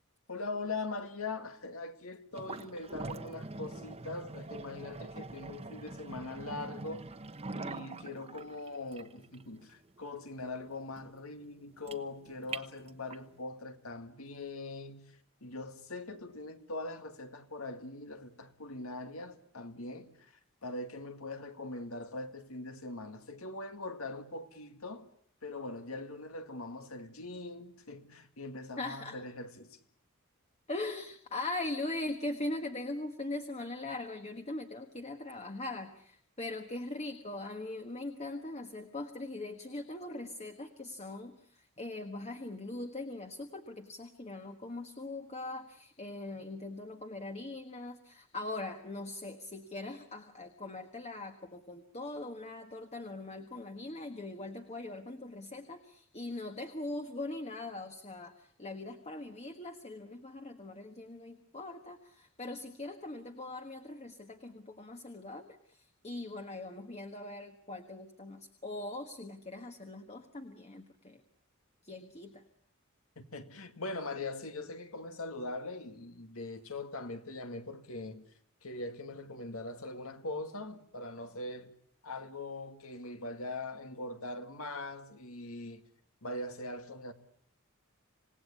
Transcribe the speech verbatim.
Hola, hola María, aquí estoy inventando unas cositas. Imagínate que tengo un fin de semana largo y quiero como cocinar algo más rico, quiero hacer varios postres también. Y yo sé que tú tienes todas las recetas por allí, las recetas culinarias también, para ver qué me puedes recomendar para este fin de semana. Sé que voy a engordar un poquito, pero bueno, ya el lunes retomamos el gym y empezamos a hacer ejercicio. Ay, Luis, qué fino que tengas un fin de semana largo. Yo ahorita me tengo que ir a trabajar, pero qué rico. A mí me encantan hacer postres y de hecho yo tengo recetas que son eh, bajas en gluten y en azúcar, porque tú sabes que yo no como azúcar, eh, intento no comer harinas. Ahora, no sé, si quieres ah, eh, comértela como con todo, una torta normal con harina, yo igual te puedo ayudar con tu receta y no te juzgo ni nada, o sea... La vida es para vivirla, si el lunes vas a retomar el gym no importa, pero si quieres también te puedo dar mi otra receta que es un poco más saludable y bueno, ahí vamos viendo a ver cuál te gusta más. O si las quieres hacer las dos también, porque quién quita. Bueno, María, sí, yo sé que comes saludable y de hecho también te llamé porque quería que me recomendaras alguna cosa para no ser algo que me vaya a engordar más y vaya a ser alto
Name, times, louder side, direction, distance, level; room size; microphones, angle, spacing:
voice 1, 0.3-7.1 7.5-15.1 15.4-20.3 20.6-25.1 25.4-29.8 73.2-78.3 78.6-81.7 82.0-85.8 86.2-87.1, left 2 dB, 75° left, 2.1 m, -41 dB
Water draining, 2.3-13.3, right 3 dB, 30° right, 1.1 m, -44 dB
voice 2, 28.8-29.2 30.7-71.2 71.8-72.4, left 2 dB, 30° left, 1.4 m, -41 dB
27.5 x 18.0 x 8.4 m
head